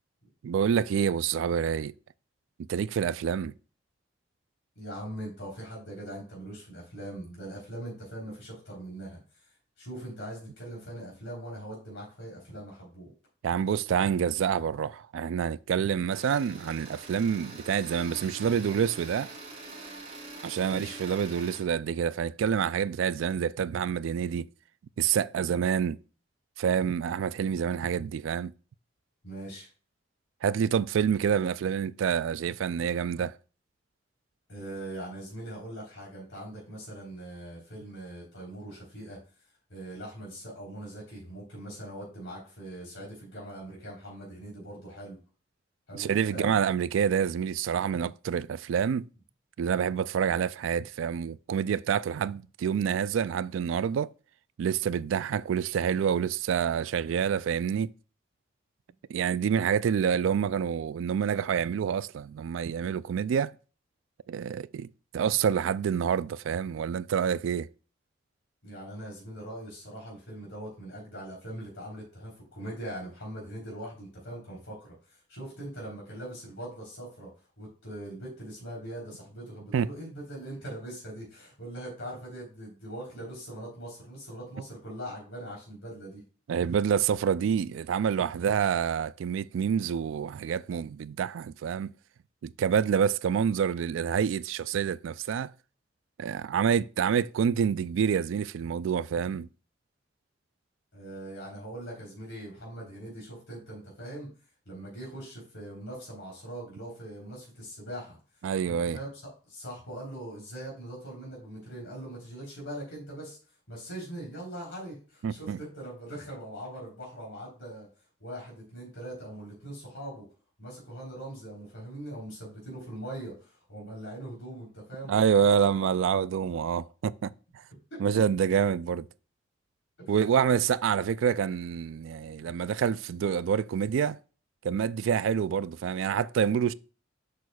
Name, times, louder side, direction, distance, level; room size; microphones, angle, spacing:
voice 1, 0.4-1.9 2.7-3.5 13.4-19.3 20.4-24.5 25.0-26.0 26.6-28.5 30.4-33.4 45.9-49.1 49.6-54.1 54.6-57.9 59.1-63.5 64.3-64.9 65.1-67.7 79.7-79.9 86.5-91.9 92.4-95.5 96.2-99.5 108.4-109.0 115.2-115.6 125.1-127.3 128.0-129.1 130.1-134.2 134.6-136.7, right 7 dB, 90° right, 0.3 m, -27 dB
voice 2, 4.8-9.4 9.8-13.1 20.6-21.0 29.2-29.7 34.5-39.2 39.7-45.2 45.9-46.6 68.6-77.3 77.6-86.2 100.9-104.3 104.7-108.2 108.7-113.4 113.7-117.9 118.2-120.3 120.6-125.6 127.9-128.0 130.0-130.2, right 1 dB, 85° left, 3.7 m, -41 dB
sound 1, 16.1-21.6, right 2 dB, 35° right, 2.1 m, -44 dB
8.3 x 6.4 x 2.3 m
head